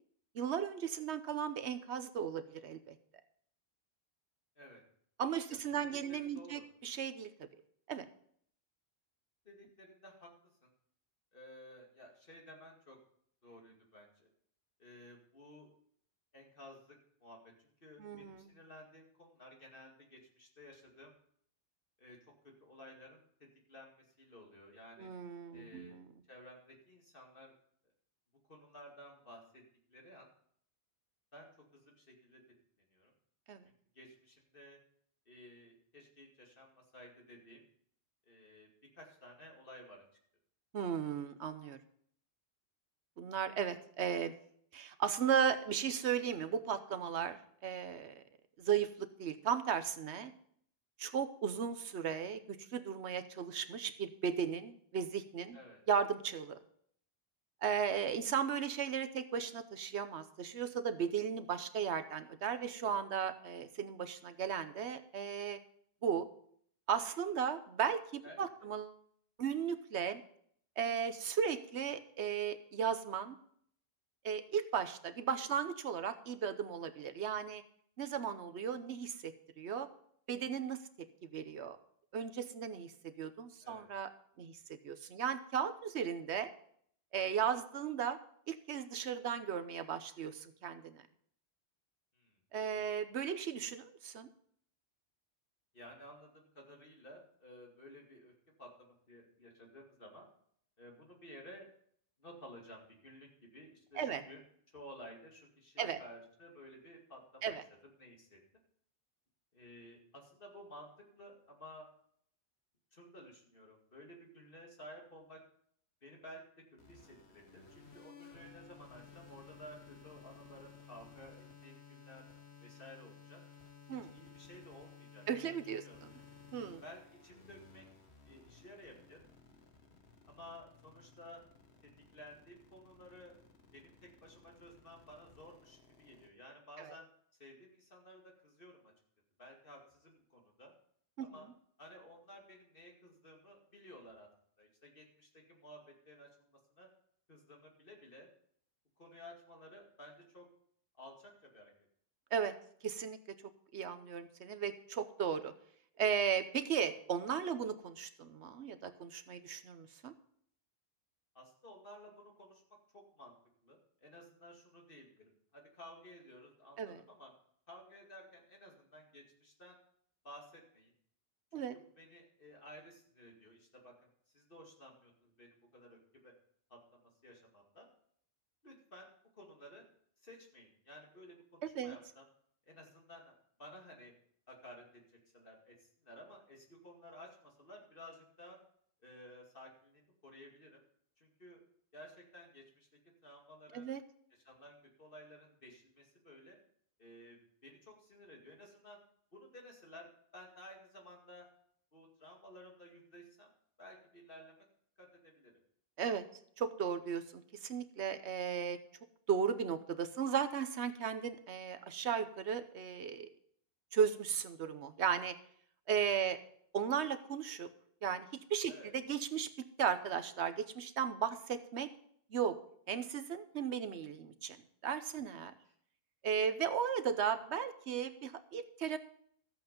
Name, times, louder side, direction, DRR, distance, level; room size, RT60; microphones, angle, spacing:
voice 1, 0.3-3.0 5.2-7.5 7.9-8.0 18.0-18.5 25.0-26.1 33.5-33.7 40.7-41.8 43.2-44.3 44.7-48.2 48.6-50.3 51.0-55.6 55.9-56.6 57.6-65.6 66.0-66.3 66.9-69.0 69.4-70.2 70.8-73.4 74.2-77.6 78.0-79.9 80.3-81.1 81.3-81.8 82.1-84.1 84.4-86.5 87.1-88.2 88.5-91.0 92.5-94.3 104.0-104.2 105.8-106.0 107.4-107.6 123.9-124.1 125.3-126.1 126.5-126.8 136.8-136.9 141.2-141.3 152.3-152.5 152.8-153.2 153.7-155.5 156.0-160.1 166.8-167.0 171.5-171.7 181.6-182.0 193.7-194.0 206.0-206.2 206.6-208.8 209.3-213.3 213.9-215.4 215.9-216.4 216.7-217.7 218.0-219.5 219.8-221.9 222.3-222.6 222.9-224.6 224.8-225.5 226.2-229.0, right 7 dB, 80° right, 10 dB, 1.1 m, -36 dB
voice 2, 5.5-6.6 9.4-10.3 10.6-10.7 11.3-13.0 13.4-14.3 14.8-15.7 16.3-21.1 22.0-22.2 22.6-23.3 23.7-25.1 25.5-26.0 26.3-27.5 28.5-29.6 29.9-30.3 31.3-32.4 32.9-33.1 33.9-34.8 35.3-37.7 38.3-38.7 38.9-40.0 55.5-55.8 68.2-68.7 83.6-83.9 92.1-92.4 95.7-98.3 98.6-100.3 100.8-101.7 102.2-104.4 104.7-107.6 108.0-108.4 109.5-111.9 112.9-115.4 116.0-122.3 122.6-123.4 124.0-126.2 126.8-127.8 128.3-129.2 130.3-131.4 131.8-133.4 133.7-137.1 137.4-138.9 139.4-140.7 141.2-141.5 141.8-144.3 144.6-146.9 147.3-148.3 149.0-150.5 151.0-151.7 161.3-162.6 162.9-163.3 163.6-167.3 167.7-169.8 170.2-170.9 171.6-171.7 172.0-173.9 174.3-176.3 176.7-177.9 178.6-179.1 179.3-179.9 180.2-182.2 182.7-183.3 183.6-184.1 184.5-185.0 185.3-188.6 189.0-190.8 191.2-191.6 191.9-192.9 193.2-193.9 194.4-196.6 197.0-199.0 199.3-201.5 201.9-203.5 203.8-204.6 205.0-205.5 218.7-218.9 225.6-225.7 227.2-227.3, equal, 55° left, 0 dB, 2.6 m, -55 dB
sound 1, 116.8-136.3, left 6 dB, 70° left, 1.8 m, -58 dB
13.5 x 8.2 x 5.3 m, 0.64 s
omnidirectional pair, 1.1 m